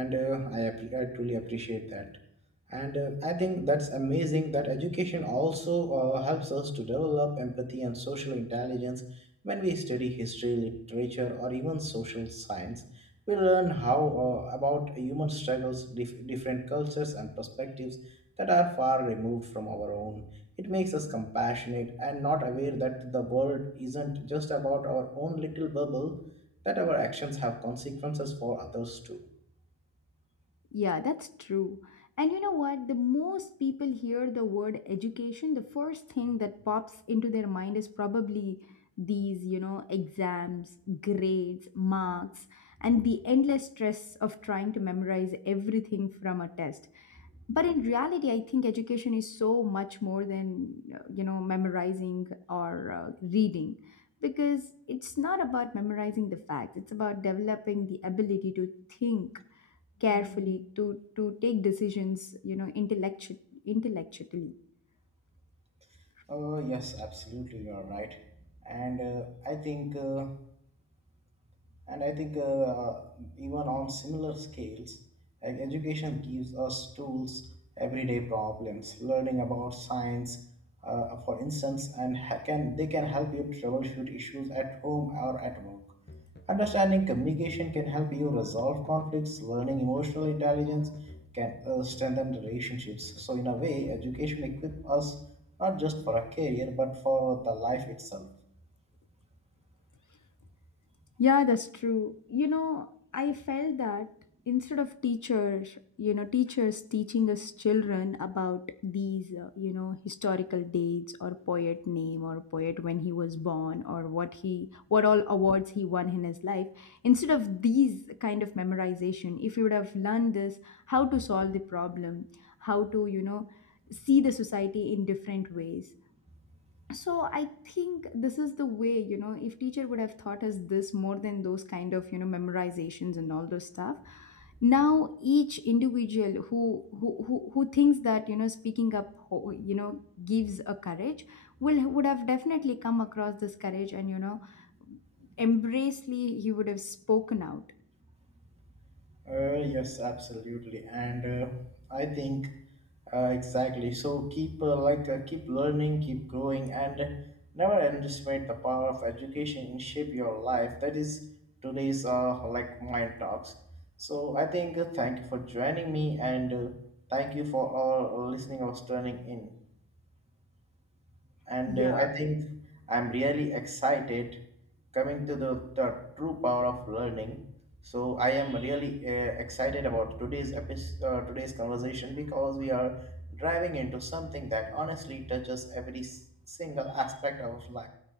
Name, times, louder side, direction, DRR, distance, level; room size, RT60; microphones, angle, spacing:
voice 1, 0.0-2.1 2.7-18.0 18.4-20.2 20.6-26.2 26.6-29.2 66.3-68.2 68.6-70.3 71.9-75.0 75.4-77.4 77.8-80.4 80.8-85.8 86.5-90.9 91.3-95.1 95.6-98.3 149.3-151.5 151.9-152.4 153.1-157.1 157.5-161.2 161.6-163.5 164.0-166.7 167.1-169.5 171.5-172.4 172.9-174.3 174.9-177.4 177.8-186.2 186.5-187.9, right 1 dB, 15° right, 1 dB, 2.6 m, -31 dB
voice 2, 30.7-38.6 39.0-47.2 47.5-53.8 54.2-58.7 59.0-59.3 60.0-63.3 63.6-64.1 64.3-64.5 101.2-104.1 104.5-122.2 122.6-123.4 123.9-125.8 126.9-145.0 145.4-147.6 171.7-172.1, left 6 dB, 45° left, 14 dB, 0.6 m, -30 dB
sound 1, 86.1-88.2 88.6-89.3 89.7-92.7 93.0-95.4, left 2 dB, 25° left, 1.4 m, -51 dB
15.5 x 8.8 x 4.0 m, 0.70 s
cardioid pair, 50°, 42 cm